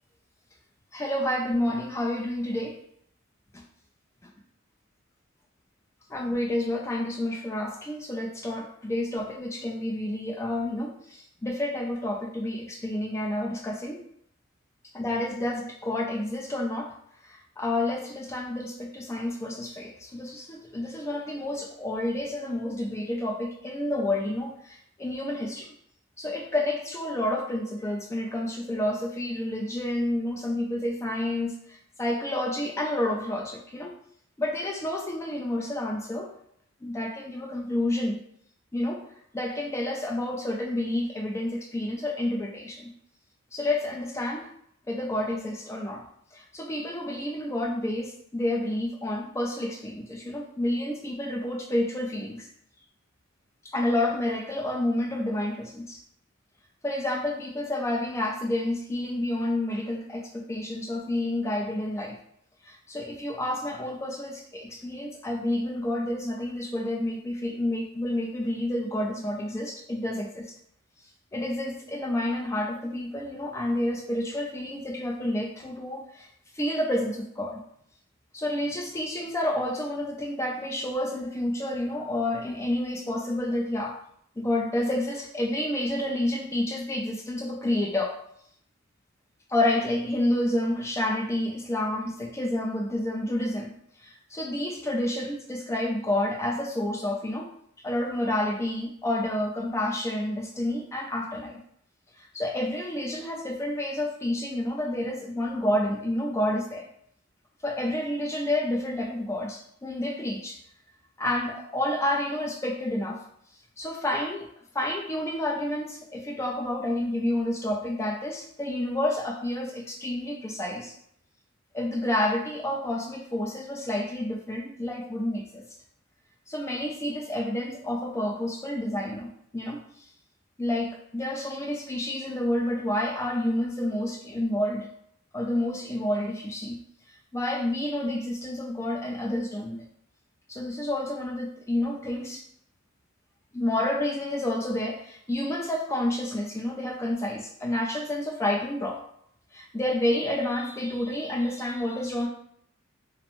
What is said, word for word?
Hello, hi, good morning. How are you doing today? I'm great as well. Thank you so much for asking. So let's start today's topic, which can be really, uh, you know, different type of topic to be explaining and uh, discussing. And that is, does God exist or not? Uh, let's understand with respect to science versus faith. So this is this is one of the most oldest and the most debated topic in the world, you know, in human history. So it connects to a lot of principles when it comes to philosophy, religion. You know, some people say science, psychology, and a lot of logic. You know, but there is no single universal answer that can give a conclusion. You know, that can tell us about certain belief, evidence, experience, or interpretation. So let's understand whether God exists or not. So people who believe in God base their belief on personal experiences. You know, millions people report spiritual feelings and a lot of miracle or movement of divine presence. For example, people surviving accidents, healing beyond medical expectations, or feeling guided in life. So if you ask my own personal ex- experience, I believe in God. There is nothing in this world that make me feel, make, will make me believe that God does not exist. It does exist. It exists in the mind and heart of the people, you know, and there are spiritual feelings that you have to let through to feel the presence of God. So religious teachings are also one of the things that may show us in the future, you know, or in any ways possible that yeah, God does exist. Every major religion teaches the existence of a creator. Alright, like Hinduism, Christianity, Islam, Sikhism, Buddhism, Judaism. So these traditions describe God as a source of, you know, a lot of morality, order, compassion, destiny, and afterlife. So every religion has different ways of teaching, you know, that there is one God, you know, God is there. For every religion, there are different type of gods whom they preach, and all are, you know, respected enough. So fine, fine tuning arguments. If we talk about, I can give you on this topic that is the universe appears extremely precise. If the gravity or cosmic forces were slightly different, life wouldn't exist. So many see this evidence of a purposeful designer. You know, like there are so many species in the world, but why are humans the most involved or the most evolved? If you see, why we know the existence of God and others don't. So this is also one of the you know things. Moral reasoning is also there. Humans have consciousness. You know they have concise, a natural sense of right and wrong. They are very advanced. They totally understand what is wrong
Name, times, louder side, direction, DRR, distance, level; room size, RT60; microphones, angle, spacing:
voice 1, 0.9-2.8 3.5-3.6 6.1-14.0 14.9-16.9 17.2-25.7 26.2-33.9 34.4-36.3 36.8-38.2 38.7-39.0 39.3-42.9 43.5-44.5 44.9-46.0 46.3-52.5 53.6-56.0 56.8-62.2 62.6-70.5 71.3-76.3 76.5-77.6 78.3-84.0 84.4-88.2 89.5-93.7 94.0-97.5 97.8-101.6 102.2-106.9 107.6-110.6 111.2-113.2 113.8-114.5 114.7-120.9 121.7-125.6 126.5-129.8 130.6-134.9 135.3-136.8 137.3-139.8 140.5-142.4 143.5-149.0 149.5-152.3, left 1 dB, 15° left, 1 dB, 0.3 m, -29 dB
2.5 x 2.0 x 3.0 m, 0.70 s
head